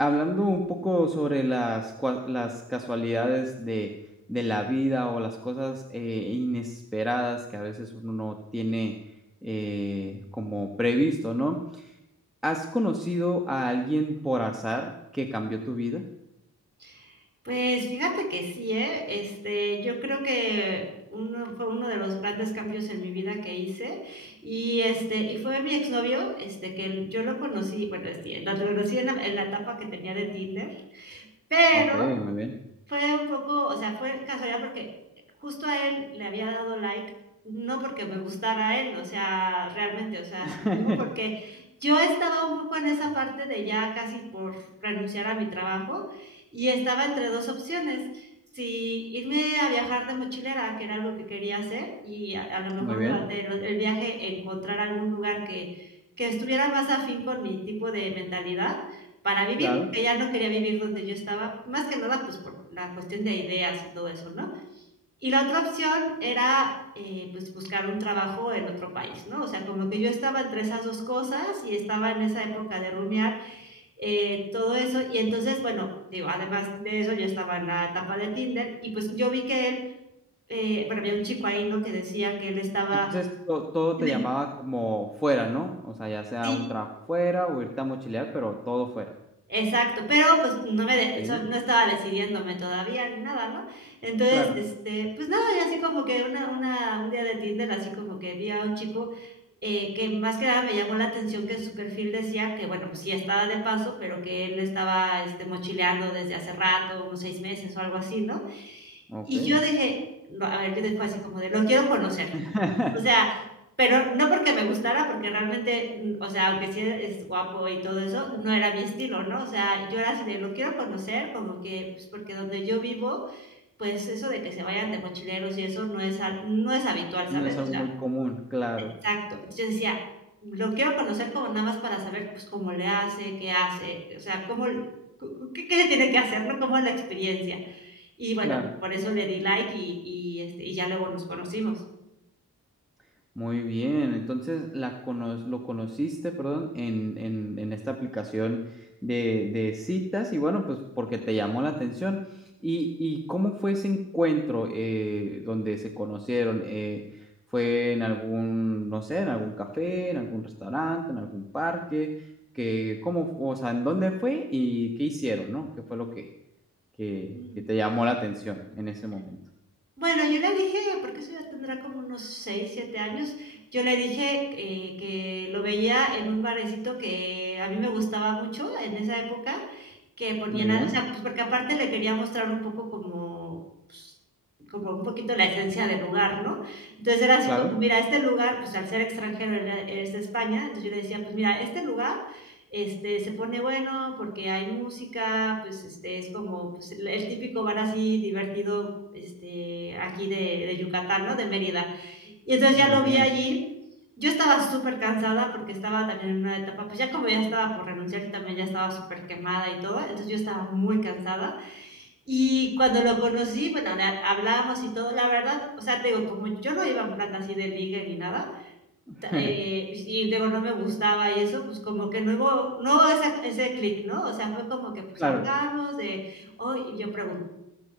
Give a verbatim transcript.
Hablando un poco sobre las cua las casualidades de de la vida o las cosas, eh, inesperadas que a veces uno no tiene, eh, como previsto, ¿no? ¿Has conocido a alguien por azar que cambió tu vida? Pues fíjate que sí, ¿eh? Este, yo creo que uno fue uno de los grandes cambios en mi vida que hice, y, este, y fue mi exnovio, este, que yo lo conocí, bueno, este, lo conocí en la en la etapa que tenía de Tinder, pero Okey, muy bien. fue un poco, o sea, fue casualidad porque justo a él le había dado like, no porque me gustara él, o sea, realmente, o sea, sino porque yo estaba un poco en esa parte de ya casi por renunciar a mi trabajo y estaba entre dos opciones, si irme a viajar de mochilera, que era algo que quería hacer, y a a lo Muy mejor bien. durante el el viaje encontrar algún lugar que que estuviera más afín con mi tipo de mentalidad para vivir, Claro. porque ya no quería vivir donde yo estaba, más que nada, pues, por la cuestión de ideas y todo eso, ¿no? Y la otra opción era, eh, pues, buscar un trabajo en otro país, ¿no? O sea, como que yo estaba entre esas dos cosas y estaba en esa época de rumiar, eh, todo eso. Y entonces, bueno, digo, además de eso, yo estaba en la etapa de Tinder y, pues, yo vi que él, eh, bueno, había un chico ahí, ¿no?, que decía que él estaba Entonces, to todo te dime. llamaba como fuera, ¿no? O sea, ya sea un Sí. trabajo fuera o irte a mochilear, pero todo fuera. Exacto, pero, pues, no me de eso Okey. no estaba decidiéndome todavía ni nada, ¿no? Entonces, Claro. este, pues nada, y así como que una una un día de Tinder, así como que vi a un chico, eh, que más que nada me llamó la atención que en su perfil decía que, bueno, pues sí estaba de paso, pero que él estaba, este, mochileando desde hace rato, unos seis meses o algo así, ¿no? Y yo Okey. dije, no, a ver, yo después así como de: "Lo quiero conocer". O sea, pero no porque me gustara, porque realmente, mm, o sea, aunque sí es guapo y todo eso, no era mi estilo, ¿no? O sea, yo era así de: "Lo quiero conocer", como que, pues, porque donde yo vivo, pues, eso de que se vayan de mochileros y eso no es al no es habitual, No es ¿sabes? O algo muy sea común, claro. exacto. Entonces, yo decía: "Lo quiero conocer como nada más para saber, pues, cómo le hace, qué hace, o sea, cómo co qué qué tiene que hacer, ¿no? Cómo es la experiencia". Y bueno, Claro. por eso le di like y y, este, y ya luego nos conocimos. Muy bien, entonces la cono lo conociste, perdón, en en en esta aplicación de de citas y bueno, pues porque te llamó la atención. ¿Y y cómo fue ese encuentro, eh, donde se conocieron? Eh, ¿fue en algún, no sé, en algún café, en algún restaurante, en algún parque? ¿Qué cómo o sea, en dónde fue y qué hicieron, no? ¿Qué fue lo que que que te llamó la atención en ese momento? Bueno, yo le dije, porque eso ya tendrá como unos seis, siete años, yo le dije, eh, que lo veía en un barecito que a mí me gustaba mucho en esa época, que Muy ponían a o sea, bien. pues, porque aparte le quería mostrar un poco como, pues, como un poquito la esencia del lugar, ¿no? Entonces era así como: Claro. "Mira, este lugar", pues, al ser extranjero, él es de España, entonces yo le decía: "Pues mira, este lugar, este, se pone bueno porque hay música, pues, este, es como, pues, el el típico bar así divertido, este, aquí de de Yucatán, ¿no?, de Mérida". Y entonces ya Muy lo vi bien. allí. Yo estaba supercansada porque estaba también en una etapa, pues, ya como ya estaba por renunciar y también ya estaba superquemada y todo, entonces yo estaba muy cansada. Y cuando lo conocí, bueno, na hablamos y todo, la verdad, o sea, te digo, como yo no iba en plan así de ligue ni nada, ta eh, y digo, no me gustaba y eso, pues, como que no hubo no hubo ese ese clic, ¿no? O sea, fue como que, pues, Claro. hablamos de, oy y yo pregun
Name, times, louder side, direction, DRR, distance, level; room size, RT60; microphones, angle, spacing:
voice 1, 0.0-3.9 4.3-8.9 9.4-12.0 12.4-16.0 31.7-32.5 40.4-41.0 52.8-53.2 59.6-59.9 82.9-89.1 91.1-91.4 94.3-94.5 109.1-109.6 112.3-113.0 127.3-128.9 138.4-138.7 143.4-162.3 162.5-166.3 167.0-169.4 180.5-180.9 187.5-187.7 202.7-203.3 219.1-219.5 225.2-225.4, equal, ahead, 1 dB, 1.8 m, -29 dB
voice 2, 17.5-20.8 21.1-31.2 31.5-32.1 32.9-34.8 35.4-37.0 37.4-48.3 48.6-55.9 56.2-62.4 62.7-64.5 65.2-66.7 67.0-75.9 76.1-79.8 80.5-83.1 84.0-84.2 86.4-86.6 89.5-99.3 99.6-109.9 110.3-112.3 113.0-113.3 113.8-121.9 122.3-127.8 129.0-129.9 130.4-134.8 135.2-141.8 167.3-167.6 170.0-182.6 182.9-183.6 183.9-184.1 184.7-198.9 199.1-203.6 204.2-218.5 219.2-227.4, right 1 dB, 25° right, 2 dB, 5.2 m, -27 dB
19.0 x 7.4 x 6.9 m, 0.85 s
cardioid pair, 45°, 38 cm